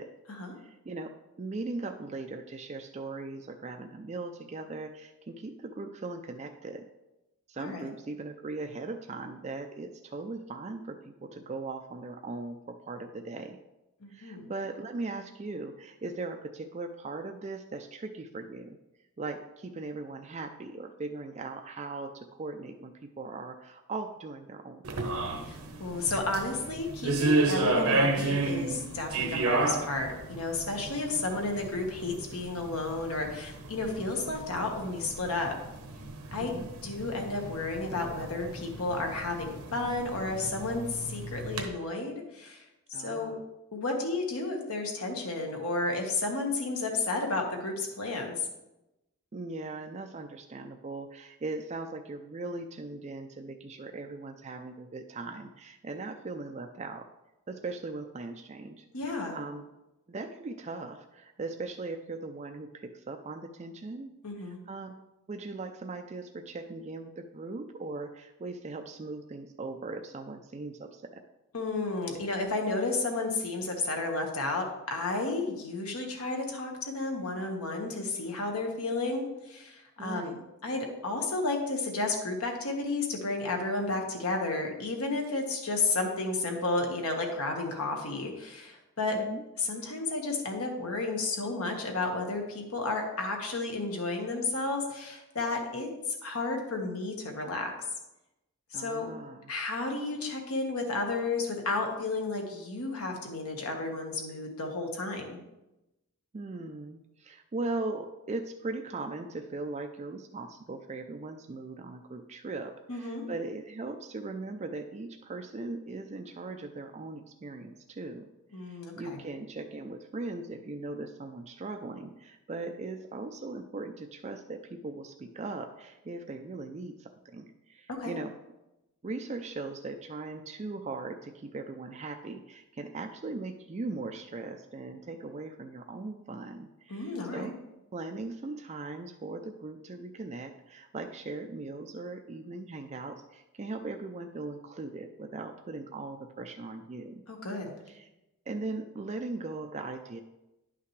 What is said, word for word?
Uh-huh. You know, meeting up later to share stories or grabbing a meal together can keep the group feeling connected. All Some right. groups even agree ahead of time that it's totally fine for people to go off on their own for part of the day. Hmm. But let me ask you, is there a particular part of this that's tricky for you? Like keeping everyone happy or figuring out how to coordinate when people are off doing their own thing? Ooh, so honestly, This keeping is uh, everyone happy Barrington is definitely the hardest D P R. part, you know, especially if someone in the group hates being alone or, you know, feels left out when we split up. I do end up worrying about whether people are having fun or if someone's secretly annoyed. So, Oh. what do you do if there's tension or if someone seems upset about the group's plans? Yeah, and that's understandable. It sounds like you're really tuned in to making sure everyone's having a good time and not feeling left out, especially when plans change. Yeah. Um, that can be tough, especially if you're the one who picks up on the tension. Hmm. Um, would you like some ideas for checking in with the group or ways to help smooth things over if someone seems upset? Mm, you know, if I notice someone seems upset or left out, I usually try to talk to them one on one to see how they're feeling. Um, Right. I'd also like to suggest group activities to bring everyone back together, even if it's just something simple, you know, like grabbing coffee. But Hmm. sometimes I just end up worrying so much about whether people are actually enjoying themselves that it's hard for me to relax. So, Ah. how do you check in with others without feeling like you have to manage everyone's mood the whole time? Hmm. Well, it's pretty common to feel like you're responsible for everyone's mood on a group trip, Hmm. but it helps to remember that each person is in charge of their own experience too. Mm, You okay. can check in with friends if you notice someone struggling, but it's also important to trust that people will speak up if they really need something. You Okay. know, research shows that trying too hard to keep everyone happy can actually make you more stressed and take away from your own fun. Mm, all So, right. planning some times for the group to reconnect, like shared meals or evening hangouts, can help everyone feel included without putting all the pressure on you. Oh, good. And then letting go of the idea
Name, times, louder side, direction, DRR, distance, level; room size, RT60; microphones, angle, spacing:
voice 1, 0.6-6.9 7.5-13.6 14.1-18.8 19.2-25.2 31.0-31.3 36.4-36.7 42.9-43.4 49.3-57.1 57.5-58.8 59.3-59.7 60.1-64.1 64.4-65.0 65.3-71.2 80.0-80.4 89.1-89.4 98.7-99.5 106.3-118.3 118.6-128.3 129.0-137.5 137.9-147.2 147.9-148.1 148.5-150.2, right 3 dB, 30° right, 4 dB, 0.3 m, -39 dB
voice 2, 7.6-7.9 14.0-14.5 25.5-35.6 36.3-36.5 36.8-42.6 42.9-43.3 43.7-48.4 58.9-59.4 64.2-64.6 71.5-80.3 80.6-89.2 89.6-95.9 96.2-97.7 98.7-99.1 99.5-105.4 112.9-113.2 118.5-119.2 128.0-128.1 136.9-137.5 147.3-147.7, left 3 dB, 75° left, 2 dB, 1.4 m, -32 dB
sound 1, 24.8-41.6, right 3 dB, 80° right, 0.9 m, -32 dB
10.5 x 5.8 x 3.2 m, 0.95 s
head